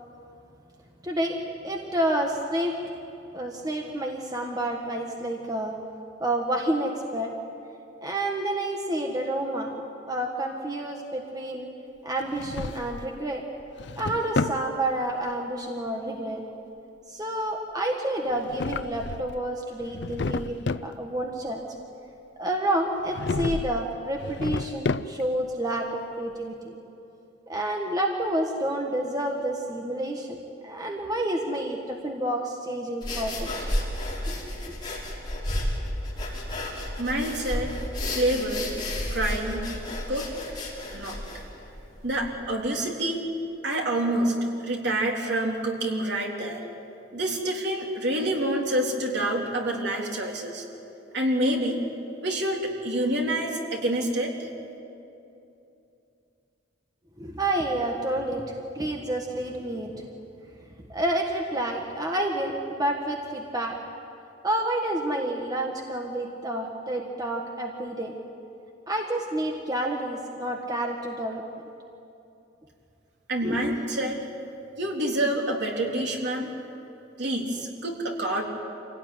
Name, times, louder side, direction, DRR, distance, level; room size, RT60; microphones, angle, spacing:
voice 1, 1.0-2.8 3.3-5.8 6.2-7.3 8.0-11.7 12.0-13.4 14.0-16.4 17.1-21.6 22.4-26.8 27.5-30.4 30.6-33.7 34.3-34.7 57.2-59.9 60.9-63.8 64.4-68.1 68.9-71.4 73.4-73.7, right 1 dB, 20° right, 1 dB, 1.6 m, -29 dB
Drawer open or close, 12.2-13.2 13.6-14.7 18.3-19.4 19.8-20.9 23.1-23.8 24.1-25.4, left 3 dB, 60° left, 0.5 m, -31 dB
sound 1, 33.0-42.3, left 1 dB, 25° left, 5.6 m, -32 dB
voice 2, 37.0-37.8 38.1-38.7 39.1-39.7 40.1-40.3 40.9-41.2 42.0-43.3 43.6-44.3 44.6-46.6 47.1-50.7 51.1-51.8 52.2-54.5 73.3-74.3 74.8-76.5 77.2-78.4, right 1 dB, 60° right, 0 dB, 3.6 m, -27 dB
26.5 x 17.5 x 9.8 m, 2.8 s
head